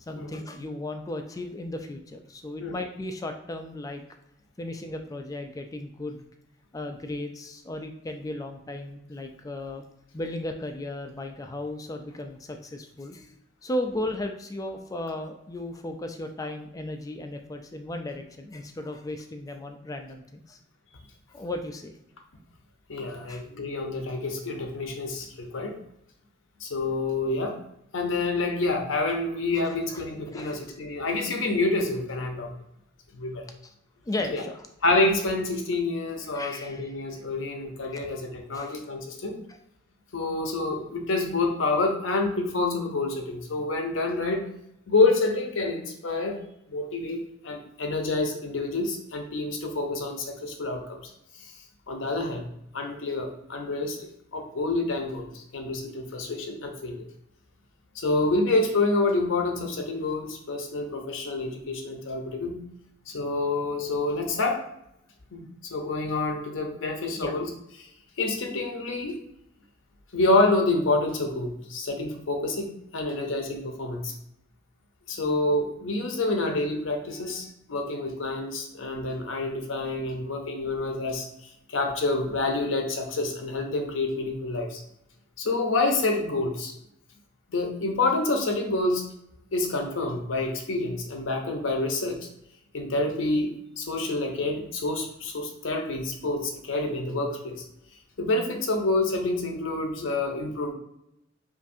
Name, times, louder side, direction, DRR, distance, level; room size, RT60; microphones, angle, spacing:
voice 1, 0.0-4.0 4.6-6.3 6.7-9.8 10.1-20.6 21.3-21.9 23.3-23.4 29.6-30.0 30.3-30.6 33.6-33.7 34.1-34.7 36.3-37.0 37.9-38.0 38.5-38.8 39.5-39.6 67.2-67.4, left 1 dB, 15° left, 5 dB, 0.3 m, -35 dB
voice 2, 22.9-25.8 26.6-27.6 27.9-32.5 33.1-33.4 34.3-34.4 34.8-39.4 40.1-44.4 44.9-46.4 46.7-51.0 51.9-52.5 52.7-54.0 54.3-57.0 57.9-62.6 63.1-64.6 65.3-65.5 65.7-67.5 68.2-69.1 70.1-74.1 75.1-81.3 81.7-84.8 85.4-86.7 87.5-89.0 89.5-92.2 92.7-97.6 98.2-100.7, left 2 dB, 75° left, 3 dB, 0.7 m, -27 dB
5.4 x 2.6 x 2.6 m, 0.79 s
head